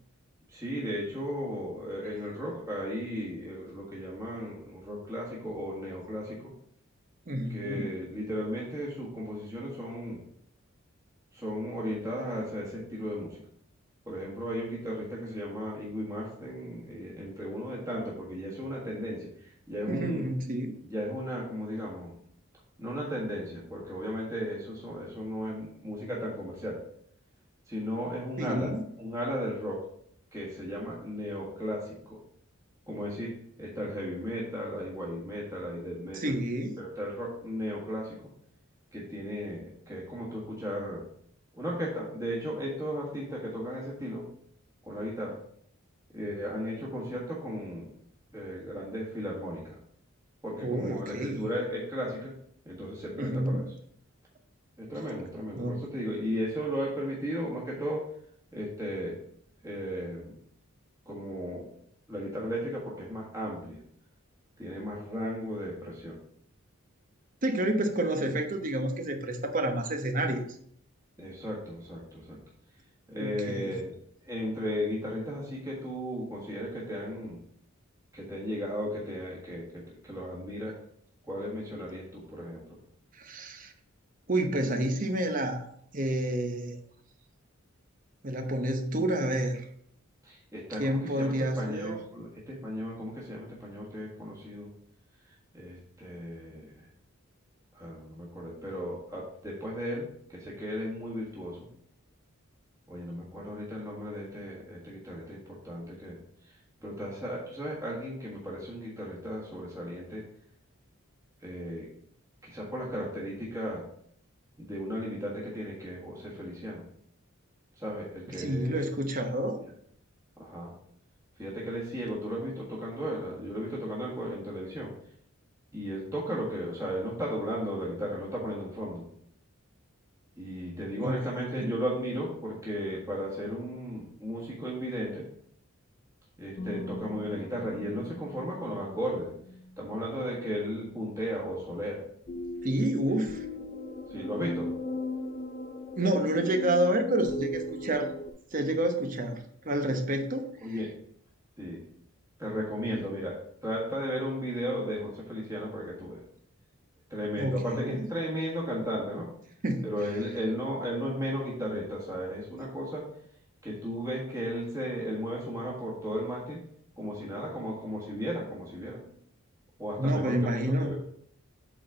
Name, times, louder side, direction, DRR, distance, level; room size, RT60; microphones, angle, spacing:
voice 1, 0.5-6.5 7.5-10.2 11.3-13.4 14.1-20.2 20.8-22.1 22.8-26.8 27.7-29.9 30.3-32.2 32.9-36.2 36.8-38.3 38.9-41.0 41.5-44.3 44.8-45.4 46.1-47.9 48.3-49.8 50.4-52.3 52.6-53.6 54.8-58.1 58.5-59.2 59.6-60.4 61.0-61.7 62.1-63.8 64.6-66.2 71.2-72.4 73.1-74.0 74.2-77.4 78.1-80.8 81.3-82.8 90.2-94.7 95.5-96.9 97.7-101.7 102.9-106.2 106.4-106.6 106.8-110.3 111.4-111.9 112.4-113.8 114.6-116.8 117.8-118.8 120.4-120.7 121.4-124.9 125.7-129.1 130.4-135.3 136.4-139.3 139.8-142.0 144.1-144.7 148.7-148.8 150.6-150.9 151.6-151.8 152.4-156.2 157.1-159.3 159.8-163.1 163.6-166.6 167.0-169.0 169.8-170.9, equal, 15° right, -5 dB, 1.6 m, -35 dB
voice 2, 7.3-7.9 19.9-20.8 28.4-28.8 36.1-36.8 50.6-51.5 53.2-53.6 55.6-55.8 67.4-70.4 73.2-73.7 83.1-83.7 84.3-86.8 88.2-89.6 90.8-92.0 118.4-119.6 131.0-131.7 142.6-143.5 146.0-148.1 148.5-150.5 157.4-158.0 159.6-159.8 170.0-170.9, right 1 dB, 40° right, 6 dB, 0.9 m, -29 dB
sound 1, 136.6-139.7 142.3-148.3, left 1 dB, 35° left, 0.4 m, -38 dB
8.3 x 4.1 x 3.9 m, 0.64 s
head